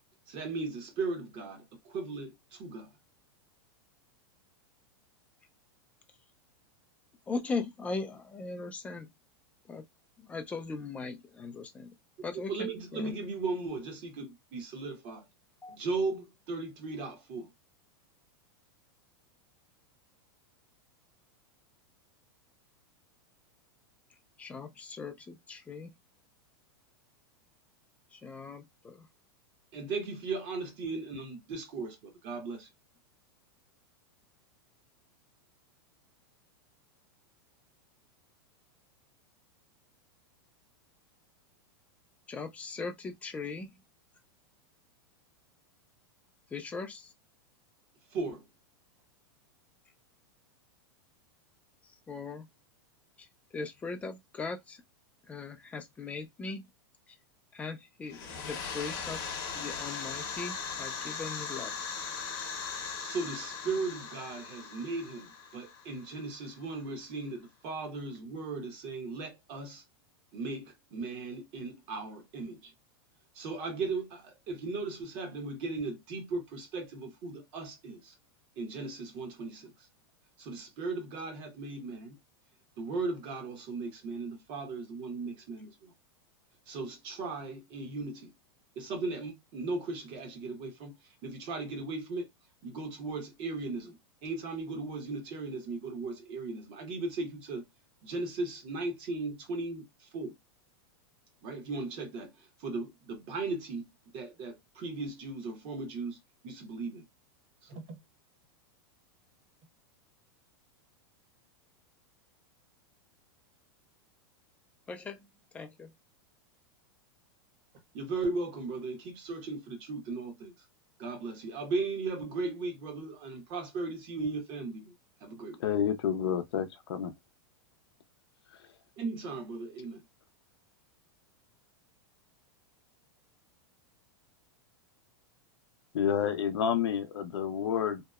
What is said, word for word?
So that means the Spirit of God, equivalent to God. Okay, I, I understand. But I told you my understanding. But okay. Well, let me let me give you one more, just so you could be solidified. Job thirty-three point four. Job thirty-three. Job. And thank you for your honesty in, in um, discourse, brother. God bless you. Job thirty-three. Which verse? Four. Four. The Spirit of God uh, has made me, and he, the Spirit of the Almighty has given me life. So the Spirit of God has made him, but in Genesis one we're seeing that the Father's word is saying, let us make man in our image. So I get it. If you notice what's happening, we're getting a deeper perspective of who the us is in Genesis one twenty-six. So the Spirit of God hath made man. The Word of God also makes man, and the Father is the one who makes man as well. So it's tri in unity. It's something that no Christian can actually get away from. And if you try to get away from it, you go towards Arianism. Anytime you go towards Unitarianism, you go towards Arianism. I can even take you to Genesis nineteen twenty-four, right? If you want to check that. For the, the binity that, that previous Jews or former Jews used to believe in. So. Okay, thank you. You're very welcome, brother, and keep searching for the truth in all things. God bless you. Albanian, you have a great week, brother, and prosperity to you and your family. Have a great week. Hey, you too, bro. Thanks for coming. Anytime, brother. Amen. Yeah, Imami, uh, the word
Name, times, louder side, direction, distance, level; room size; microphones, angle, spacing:
voice 1, 0.3-2.9 12.3-15.2 15.7-17.5 29.7-32.7 48.1-48.4 63.0-69.8 70.3-72.7 73.3-78.1 78.6-79.7 80.4-82.2 82.8-85.9 86.7-88.3 88.8-90.9 91.2-92.3 92.6-97.6 98.0-100.3 101.4-103.8 104.1-106.2 106.4-107.1 107.6-108.0 117.9-120.5 121.0-124.9 125.2-125.6 129.0-130.0, right 3 dB, 40° right, 0.9 m, -37 dB
voice 2, 7.3-9.1 9.7-9.8 10.2-11.9 12.2-13.1 15.6-15.8 24.4-25.9 28.1-29.1 42.3-43.7 46.5-47.1 52.1-52.5 53.2-53.3 53.5-54.8 55.3-56.6 57.5-59.2 59.5-61.7 114.9-115.3 115.5-115.9, left 4 dB, 10° left, 0.3 m, -39 dB
sound 1, 58.1-66.6, left 6 dB, 35° left, 0.8 m, -39 dB
voice 3, 125.6-127.1 135.9-138.1, left 8 dB, 90° left, 0.5 m, -29 dB
2.8 x 2.0 x 2.3 m
supercardioid pair, 145°, 13 cm